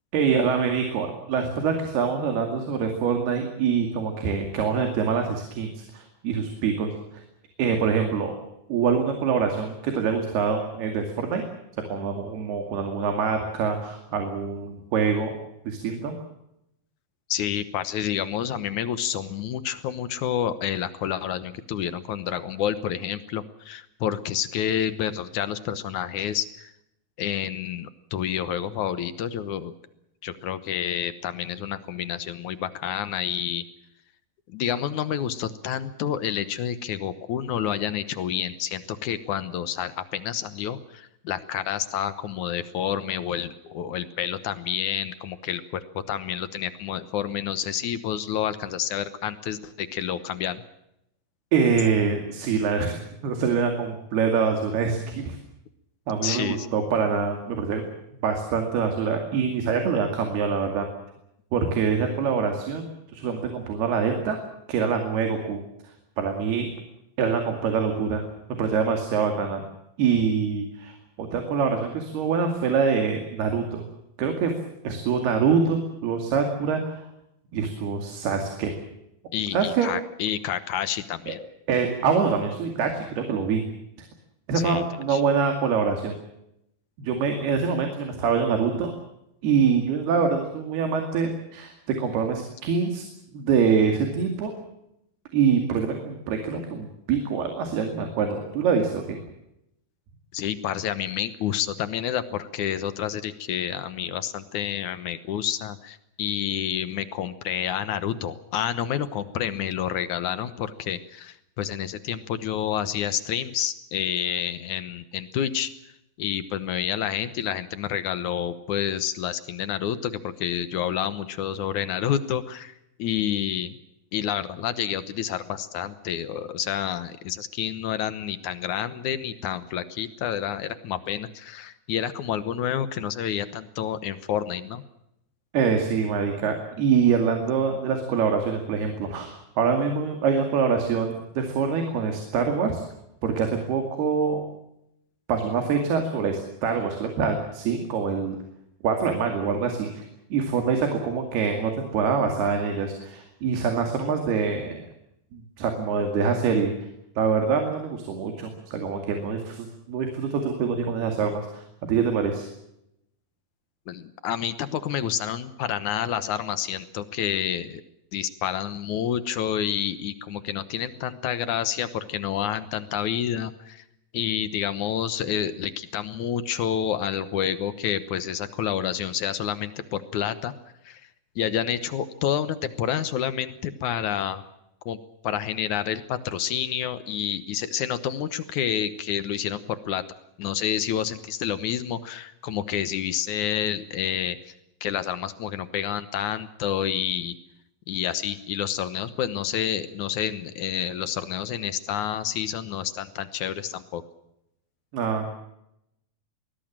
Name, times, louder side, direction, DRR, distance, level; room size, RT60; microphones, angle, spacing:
voice 1, 0.1-7.2 7.6-8.3 8.7-11.4 11.9-15.4 15.7-16.1 51.5-55.4 56.1-57.8 58.2-60.9 61.5-62.9 63.1-64.4 64.7-66.7 67.2-69.6 70.0-73.8 74.2-74.5 74.8-77.1 77.5-78.8 79.5-79.9 81.3-81.4 81.7-83.6 84.5-86.2 87.0-88.9 89.4-91.7 92.0-93.1 93.3-94.5 95.3-99.2 135.5-142.8 143.2-144.4 145.3-148.4 148.8-150.0 150.3-154.8 155.3-156.7 157.2-161.6 161.9-162.5 204.9-205.3, right 6 dB, 85° right, 4 dB, 4.4 m, -25 dB
voice 2, 17.3-26.7 27.2-29.7 30.2-33.6 34.5-50.6 56.2-56.7 79.3-81.4 84.5-84.8 85.1-85.2 100.3-115.7 116.2-122.7 123.0-123.8 124.1-134.8 163.9-167.8 168.1-173.8 174.1-180.5 180.9-181.0 181.4-184.5 184.9-185.0 185.2-190.0 190.4-194.5 194.8-197.4 197.9-204.0, left 10 dB, 65° left, 13 dB, 2.1 m, -29 dB
23.5 x 19.5 x 7.5 m, 0.81 s
omnidirectional pair, 4.4 m